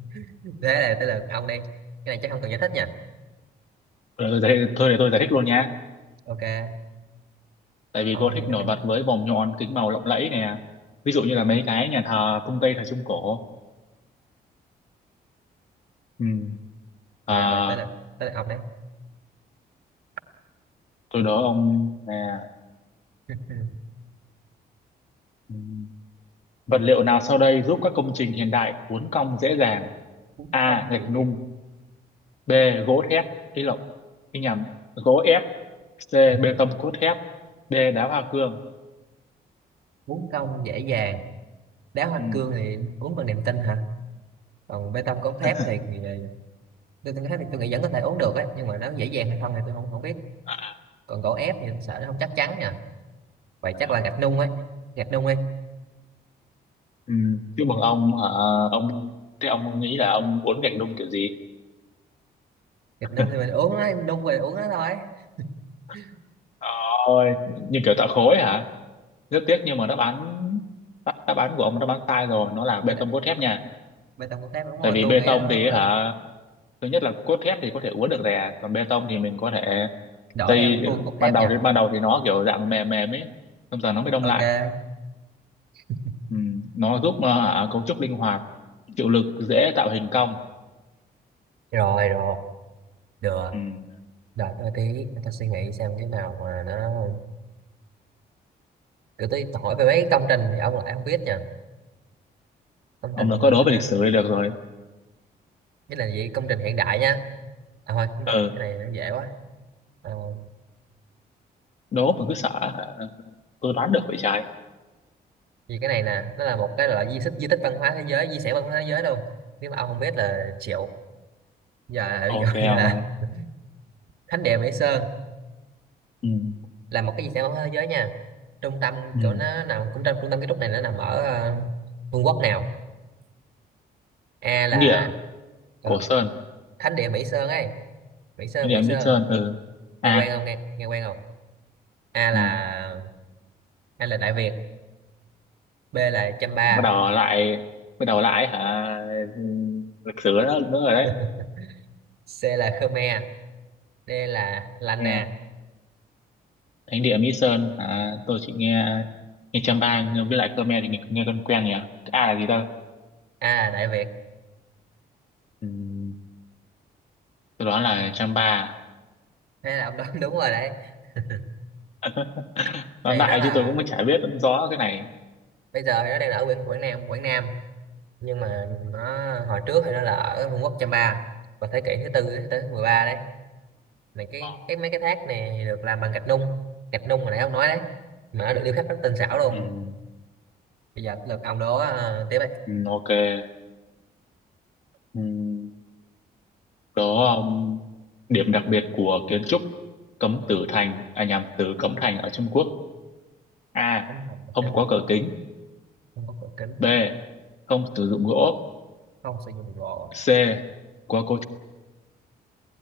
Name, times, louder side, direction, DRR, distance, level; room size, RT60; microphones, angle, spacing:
voice 1, 0.1-1.7 2.1-2.9 6.3-6.7 8.1-8.7 17.3-17.9 18.2-18.7 23.3-23.7 30.4-31.3 36.3-36.4 40.1-41.2 41.9-43.8 44.7-46.3 47.0-50.2 51.1-52.8 53.6-54.5 55.0-55.5 63.0-65.0 65.4-65.5 65.9-66.2 72.9-73.0 74.2-75.8 80.3-81.5 84.2-84.8 85.9-86.0 91.7-92.4 93.2-93.6 94.4-97.2 99.2-101.4 103.0-104.0 105.9-107.2 107.9-109.3 110.0-110.5 115.7-119.3 119.6-120.9 121.9-123.0 123.3-123.5 124.3-125.1 126.9-128.1 128.6-131.7 132.1-132.7 134.4-135.1 135.8-136.0 136.8-137.7 138.4-139.1 140.0-141.2 142.1-143.1 144.0-144.5 145.9-146.8 151.0-151.8 152.3-153.3 154.1-155.3 163.4-164.1 168.0-168.1 169.6-170.9 171.1-171.4 173.1-173.9 175.7-177.6 178.2-181.2 181.6-183.3 184.1-186.6 186.9-187.8 188.3-189.6 191.0-192.5 204.1-204.4 204.6-204.8 206.2-206.8 209.2-210.1, right 8 dB, 70° right, 9 dB, 1.6 m, -26 dB
voice 2, 4.2-5.7 7.9-10.6 11.0-13.4 16.2-16.6 17.3-17.8 21.1-22.5 25.5-25.9 26.7-29.9 30.5-31.4 32.5-33.3 33.5-33.8 34.3-34.7 35.0-35.5 36.1-37.2 37.7-38.6 42.2-42.4 45.4-45.7 50.5-50.7 57.1-59.1 59.4-61.3 63.2-63.3 66.6-68.7 69.3-70.7 71.1-73.6 74.8-76.1 76.8-79.9 80.5-83.3 83.7-84.5 86.3-88.4 88.9-90.4 93.5-93.9 103.1-104.6 108.3-108.5 111.9-113.1 113.6-114.5 122.3-123.0 126.2-126.5 129.1-129.4 134.7-135.1 135.9-136.3 138.6-139.6 140.0-140.3 142.3-142.5 146.7-147.6 148.0-151.1 155.0-155.2 156.9-159.1 159.5-161.9 162.1-162.7 165.6-166.1 167.6-168.7 172.0-175.1 184.4-184.7 189.5-189.8 192.7-193.4 195.1-195.7 197.0-197.8 198.3-199.7 200.2-202.7 203.7-204.0 204.5-205.3 206.8-207.1 207.7-208.6 210.1-210.6 211.1-211.4, left 4 dB, 40° left, 10 dB, 1.5 m, -22 dB
28.5 x 17.0 x 10.0 m, 1.2 s
cardioid pair, 160°, 17 cm